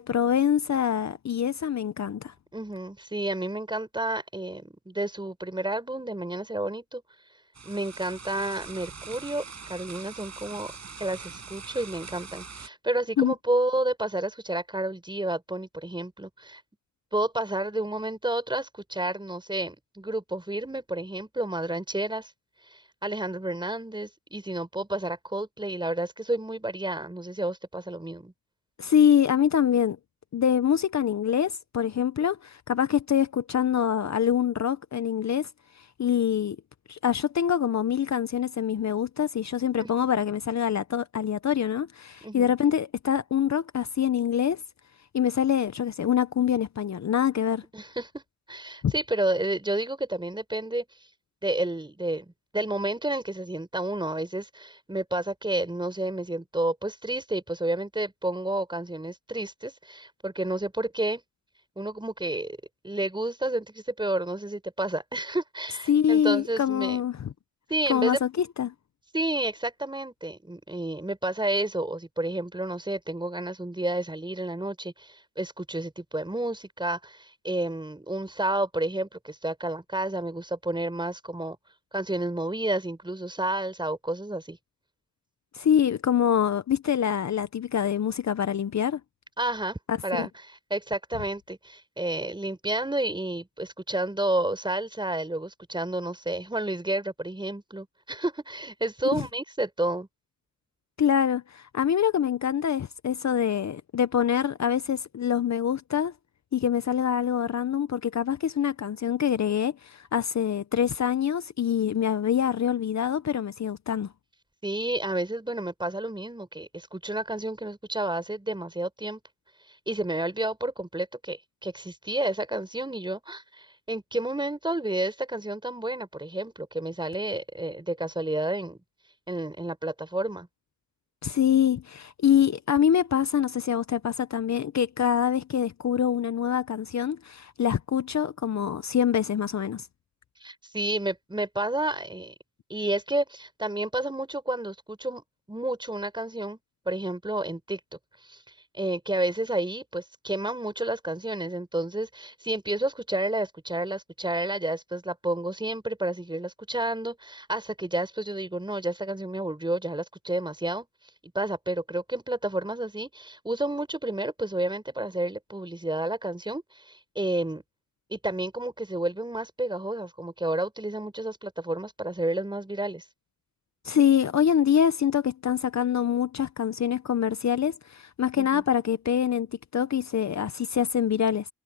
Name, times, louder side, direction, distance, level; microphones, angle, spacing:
voice 1, 0.0-2.3 13.2-13.3 28.8-30.0 30.3-35.5 35.8-36.6 36.9-44.6 45.1-47.6 48.8-48.9 65.9-67.3 67.9-68.7 85.5-89.0 89.9-90.3 101.0-106.1 106.5-114.1 131.2-139.9 173.8-179.5 179.7-181.5, left 9 dB, 50° left, 0.8 m, -25 dB
voice 2, 2.5-7.0 7.6-9.4 9.7-10.7 11.0-16.6 17.1-22.3 22.7-28.3 39.8-39.9 42.2-42.6 47.7-48.2 48.5-50.8 51.4-61.2 61.8-62.6 62.8-67.0 67.7-68.2 69.1-81.6 81.9-84.6 89.4-100.1 114.6-119.2 119.9-128.8 129.3-130.5 140.4-142.3 142.7-145.2 145.5-146.6 146.9-147.8 148.2-148.4 148.8-160.9 161.3-167.6 168.1-173.0 178.4-178.6, right 1 dB, 15° right, 5.8 m, -30 dB
sound 1, 7.5-12.7, right 5 dB, 50° right, 7.1 m, -43 dB
cardioid pair, 85°, 35 cm